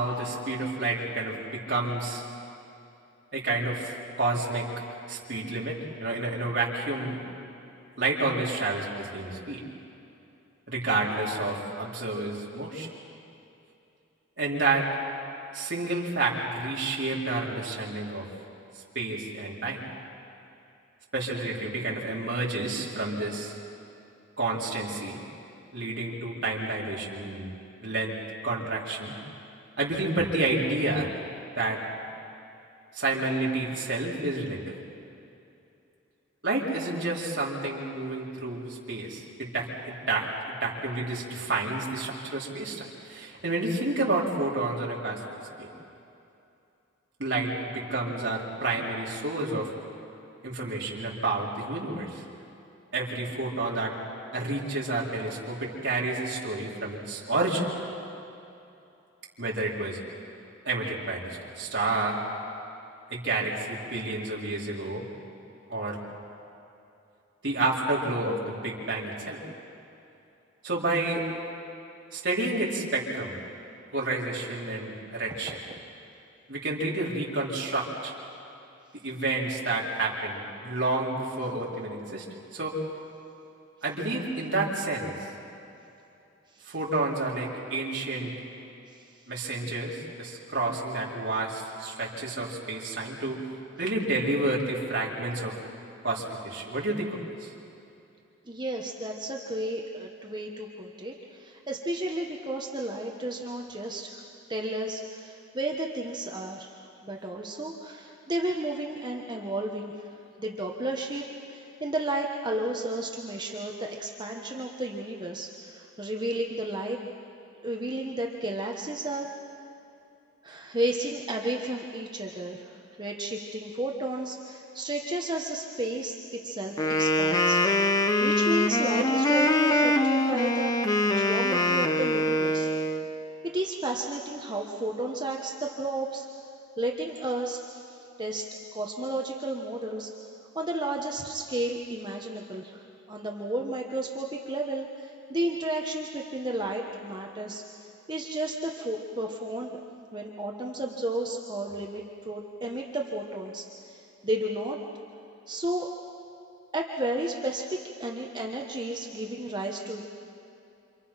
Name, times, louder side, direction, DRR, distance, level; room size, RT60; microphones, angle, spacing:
voice 1, 0.0-2.2 3.3-4.7 5.1-7.2 8.0-9.6 10.7-12.9 14.4-14.9 15.5-18.3 18.9-19.8 21.1-23.6 24.4-25.2 25.7-27.5 27.8-28.1 28.4-29.1 29.8-31.1 31.6-31.8 32.9-34.7 36.4-45.2 45.6-45.7 47.2-49.7 50.4-52.2 52.9-53.9 54.3-57.6 59.4-60.0 60.6-62.2 63.1-65.0 65.7-66.0 67.4-69.4 70.6-71.2 72.1-73.4 73.9-75.5 76.5-78.1 79.0-82.2 82.5-82.8 83.8-85.2 86.7-88.3 89.3-93.4 93.8-95.5 96.0-97.5, right 2 dB, 60° right, -4 dB, 4.3 m, -30 dB
voice 2, 98.5-104.2 104.5-110.1 110.4-117.0 117.6-119.3 120.4-127.6 128.2-130.8 131.1-132.7 133.5-136.3 136.8-138.5 138.7-140.1 140.5-142.8 143.1-147.6 148.1-149.8 150.1-154.8 155.5-155.9 156.7-160.0, right 1 dB, 20° right, 1 dB, 1.3 m, -32 dB
Wind instrument woodwind instrument, 126.8-133.0, left 1 dB, 20° left, 0.9 m, -24 dB
28.5 x 27.0 x 5.8 m, 2.7 s
head